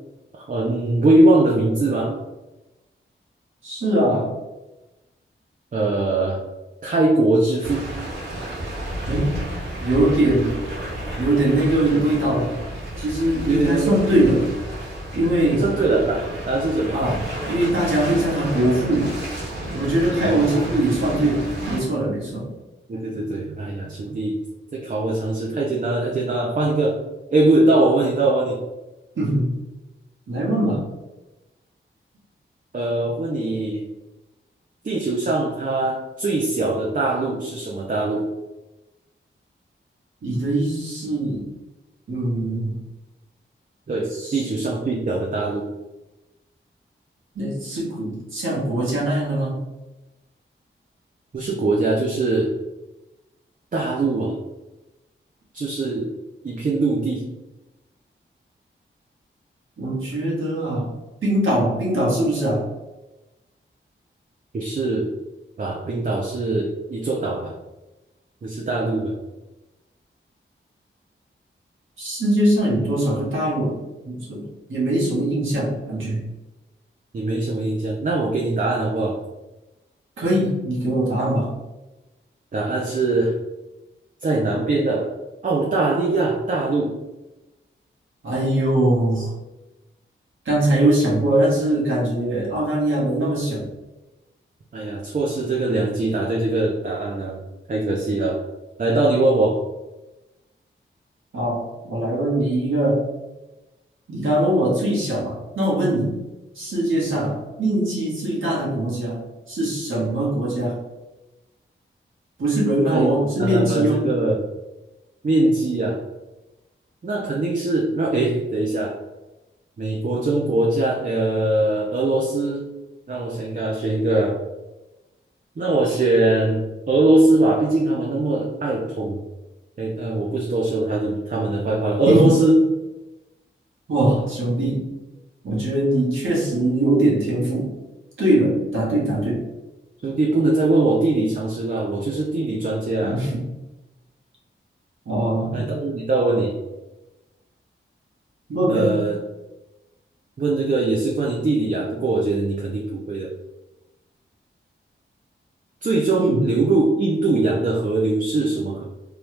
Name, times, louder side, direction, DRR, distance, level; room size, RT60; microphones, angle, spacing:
voice 1, 0.4-2.2 5.7-6.4 6.8-7.9 13.5-14.0 15.6-17.0 20.2-20.7 22.9-24.4 24.7-27.0 27.3-28.6 32.7-33.8 34.8-38.3 43.9-45.7 51.3-52.5 53.7-54.3 55.5-56.1 56.4-57.2 64.5-65.1 65.6-67.5 68.4-69.2 77.1-79.2 82.5-83.4 84.2-85.1 85.4-87.0 94.7-97.4 97.7-98.4 98.8-99.6 112.8-113.1 113.4-114.4 115.2-116.0 117.0-119.0 119.8-122.7 123.1-124.4 125.6-129.2 129.8-132.6 140.0-143.2 145.5-146.6 148.7-149.2 150.4-153.3 155.8-158.8, right 2 dB, 40° right, -2 dB, 0.5 m, -21 dB
voice 2, 3.6-4.3 9.1-9.5 9.8-10.6 11.2-12.5 13.0-14.5 15.1-15.7 16.9-19.2 19.7-22.5 29.2-29.5 30.3-30.8 40.2-41.5 42.1-42.8 44.1-44.4 47.3-49.6 59.8-60.9 61.2-62.7 72.0-76.2 80.2-81.5 88.2-89.3 90.4-93.7 101.3-103.1 104.1-106.2 106.5-110.8 112.4-114.1 132.1-132.4 133.9-134.9 135.4-137.7 138.2-139.4 143.0-143.4 145.0-145.7 148.5-148.9 156.2-156.4, right 1 dB, 70° right, -6 dB, 1.3 m, -22 dB
sound 1, 7.6-21.8, right 1 dB, 55° right, 1.3 m, -31 dB
3.0 x 2.3 x 3.2 m, 1.0 s
wide cardioid pair, 70°, 21 cm